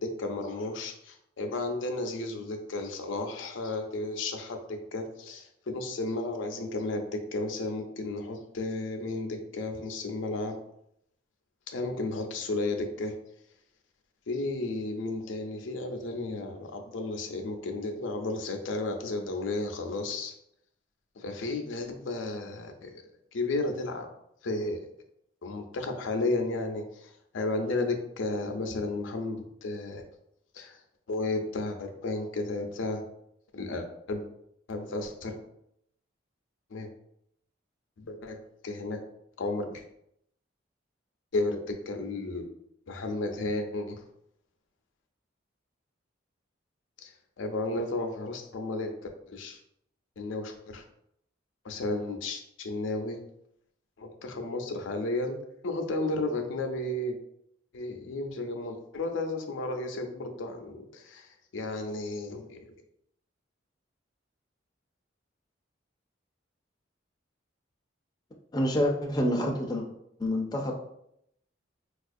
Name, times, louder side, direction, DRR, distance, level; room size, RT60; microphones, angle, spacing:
voice 1, 0.0-10.6 11.7-13.1 14.3-20.3 21.2-23.0 23.3-24.1 24.4-24.9 25.4-30.0 30.5-30.8 31.1-33.0 33.5-34.2 34.7-35.4 36.7-36.9 38.0-38.4 38.6-39.0 39.4-39.8 41.3-42.5 42.9-44.0 47.0-47.1 47.4-48.9 49.3-49.6 50.2-50.8 51.6-53.2 54.0-55.4 55.6-57.2 57.7-62.7, left 2 dB, 75° left, 5 dB, 0.5 m, -33 dB
voice 2, 68.5-69.9 70.2-70.7, left 1 dB, 20° left, 1 dB, 0.4 m, -27 dB
4.2 x 2.3 x 2.5 m, 0.75 s
head